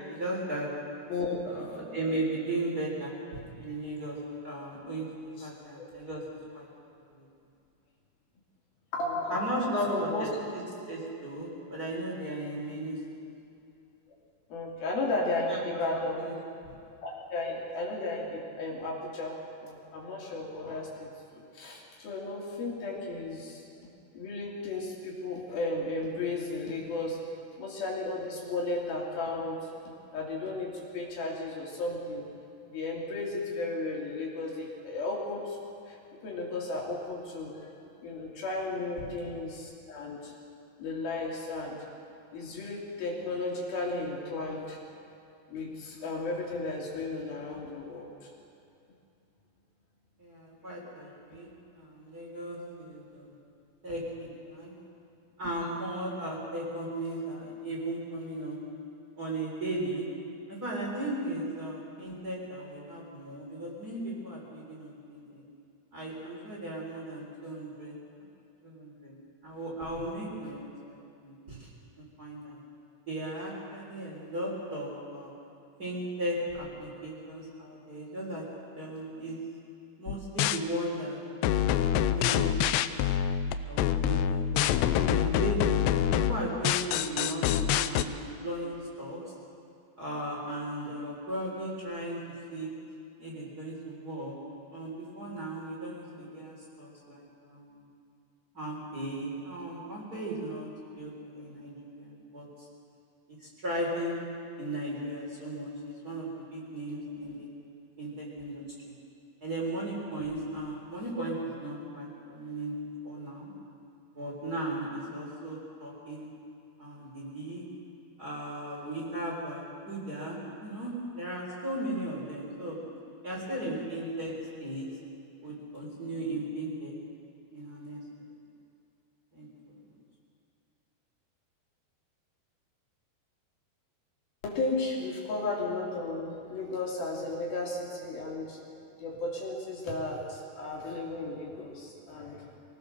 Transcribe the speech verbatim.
In realtà può e maybe doing better in Lagos, uh, going to the fact that Lagos is quite popular. I'm not sure for the specific state though, but I know they are in many states. Okay, I know that they are in Yeah, Ibadan. because They are in, I know they are in um, Abuja, but I'm not sure of other states too. So you know, fintech is really things people um, embrace in Lagos, mostly all this wallet account that they don't need to pay charges or something. They embrace it very well in Lagos. They are open to, people in Lagos are open to you know trying new things and the likes, and is really technologically inclined with um, everything that is going on around the world. yeah, quite agree. Um, Lagos is um, tech inclined, and more uh, tech companies are even coming up on a daily. In fact, I think it's um, fintech that we have more because many people are thinking of fintech. I, I'm sure there are more than two hundred. Uh, two hundred. I will, I will make my research and, and find out. There are actually a lot of uh, fintech applications out there, just that um, it's mostly the one that uh, maybe uh, they, they, people are doing it in order to exploring stocks uh, and uh, probably trying to see if it's going to work. Um, before now, we don't used to get stocks like um, Palmpay. Um, Palmpay is not built in Nigeria, but it's thriving in Nigeria so much. It's one of the big names in the fintech industry. And then Money Points, um, Money Point is not quite prominent before now, but now it's also talking uh, the league. Uh, we have uh, Kuda, you know, there are so many of them. So we are still in fintech space. We'll continue in fintech in our next session. Thank you very much. I think we've covered a lot on Lagos as a mega city and the opportunities that are available in Lagos. And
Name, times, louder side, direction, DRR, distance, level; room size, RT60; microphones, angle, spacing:
voice 1, 0.1-0.7 1.5-4.2 4.4-6.2 6.5-6.7 7.1-7.3 9.3-10.3 10.9-13.0 15.5-15.6 15.9-16.3 16.6-16.7 50.2-51.5 51.8-53.3 53.8-54.7 55.4-58.6 59.2-60.1 60.5-65.4 65.9-67.9 68.6-69.2 69.4-71.7 72.0-72.6 73.1-75.3 75.8-78.5 78.7-79.4 80.0-81.2 81.5-83.0 83.6-85.9 86.2-88.2 88.4-89.2 90.0-92.2 92.5-92.7 93.2-94.4 94.7-97.8 98.5-100.7 101.0-102.5 103.3-104.2 104.6-107.5 108.0-108.9 109.4-112.8 113.0-113.5 114.1-116.3 116.8-117.6 118.2-122.8 123.2-124.3 124.6-124.9 125.4-127.0 127.5-128.0 129.3-129.5, right 1 dB, 20° right, -4 dB, 3.8 m, -36 dB
voice 2, 8.9-10.3 14.5-16.2 17.0-23.6 24.1-27.2 27.6-29.6 30.1-32.3 32.7-35.6 35.9-36.0 36.2-37.7 38.0-40.3 40.8-41.8 42.3-44.8 45.5-48.3 50.6-50.7 55.4-55.5 134.4-138.6 139.0-142.5, left 2 dB, 60° left, -3 dB, 4.5 m, -34 dB
sound 1, 80.1-80.6 81.4-88.0, left 11 dB, 85° left, 2.8 m, -26 dB
24.0 x 18.5 x 6.6 m, 2.5 s
omnidirectional pair, 4.9 m